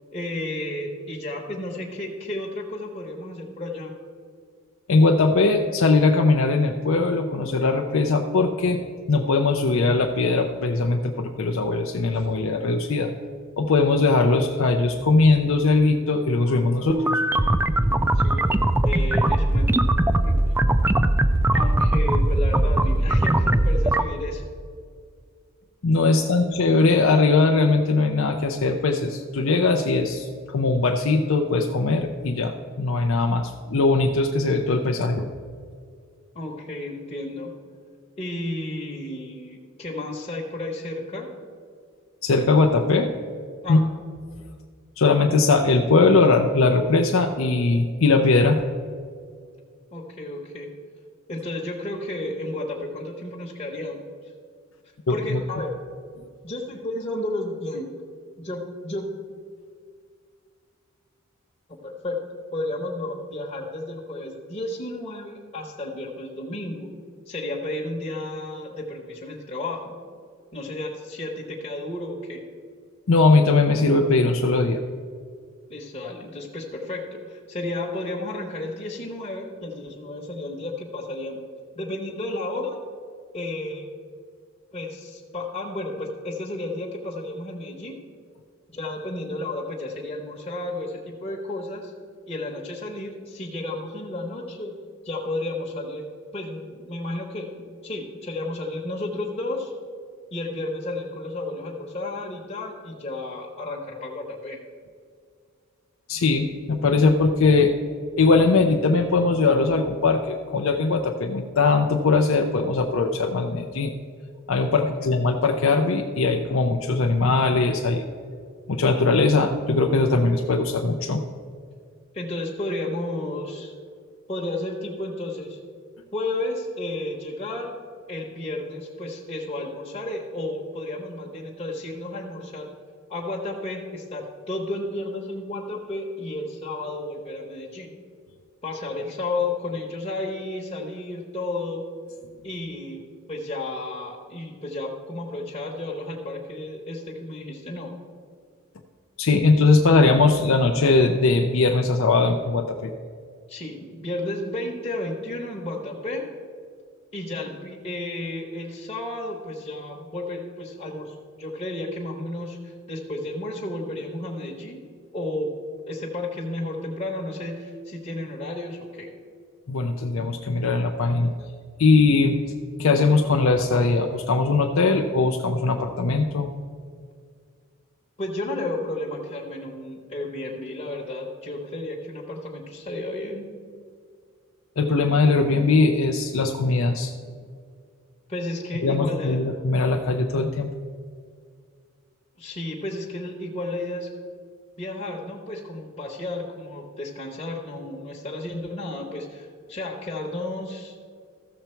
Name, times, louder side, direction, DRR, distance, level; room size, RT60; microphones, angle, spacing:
voice 1, 0.1-3.9 18.1-20.5 21.5-24.5 26.1-26.3 36.3-37.5 38.2-41.3 43.6-43.8 49.9-50.7 51.3-54.0 55.1-55.7 56.4-57.9 58.4-59.1 61.8-62.2 62.5-66.9 67.3-69.9 70.5-72.4 75.7-81.4 81.8-82.8 83.3-83.9 84.7-88.0 88.7-91.9 92.3-94.8 95.0-96.1 96.3-97.5 97.8-99.7 100.3-104.6 114.8-114.9 122.1-123.7 124.3-125.6 126.1-127.8 128.1-132.7 133.1-137.9 138.6-141.8 142.4-143.0 143.3-147.9 153.5-156.3 157.1-164.8 165.1-165.5 165.9-169.1 178.2-183.5 188.3-189.4 192.4-194.1 194.8-200.9, left 2 dB, 30° left, -3 dB, 1.0 m, -32 dB
voice 2, 4.9-8.8 9.1-13.1 13.6-17.1 17.4-17.5 25.8-35.3 42.2-43.1 43.7-43.8 45.0-48.6 55.1-55.4 73.1-74.8 106.1-107.7 108.2-113.9 114.5-118.1 118.7-121.2 149.2-152.9 169.7-171.3 171.8-172.4 172.8-176.5 184.8-187.1 188.8-190.7, left 3 dB, 75° left, 4 dB, 0.5 m, -20 dB
sound 1, 16.9-24.0, right 1 dB, 10° right, 0.3 m, -20 dB
14.0 x 6.9 x 4.4 m, 2.1 s
head